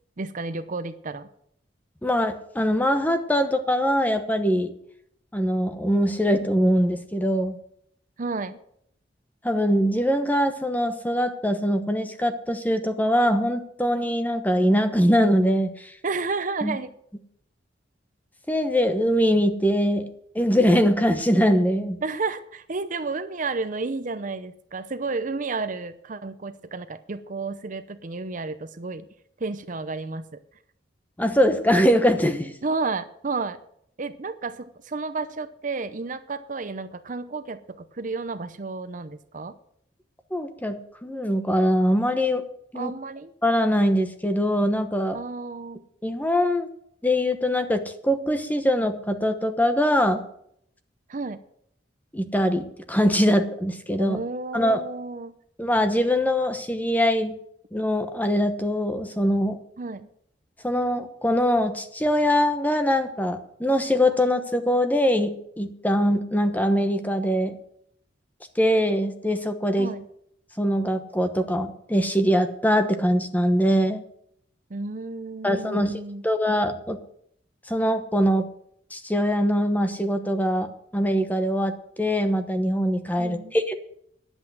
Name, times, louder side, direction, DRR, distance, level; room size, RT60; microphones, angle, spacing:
voice 1, 0.2-1.3 8.2-8.6 16.0-16.9 22.0-29.0 29.4-30.4 32.6-33.6 34.0-39.6 42.7-43.3 45.1-45.8 51.1-51.4 54.0-55.3 59.8-60.1 69.8-70.1 74.7-76.2 83.2-83.5, right 3 dB, 45° right, 12 dB, 0.7 m, -31 dB
voice 2, 2.0-4.7 5.3-7.6 9.4-15.9 16.6-16.8 18.5-20.1 20.3-22.0 31.2-32.5 40.3-42.4 42.7-42.9 43.4-45.2 46.0-46.7 47.0-50.2 52.1-54.2 54.5-54.8 55.6-57.4 57.7-59.6 60.6-67.6 68.6-69.9 70.6-74.0 75.4-77.0 77.7-78.5 78.9-81.7 82.0-83.7, equal, 10° left, 8 dB, 1.0 m, -22 dB
10.5 x 8.2 x 7.6 m, 0.69 s
head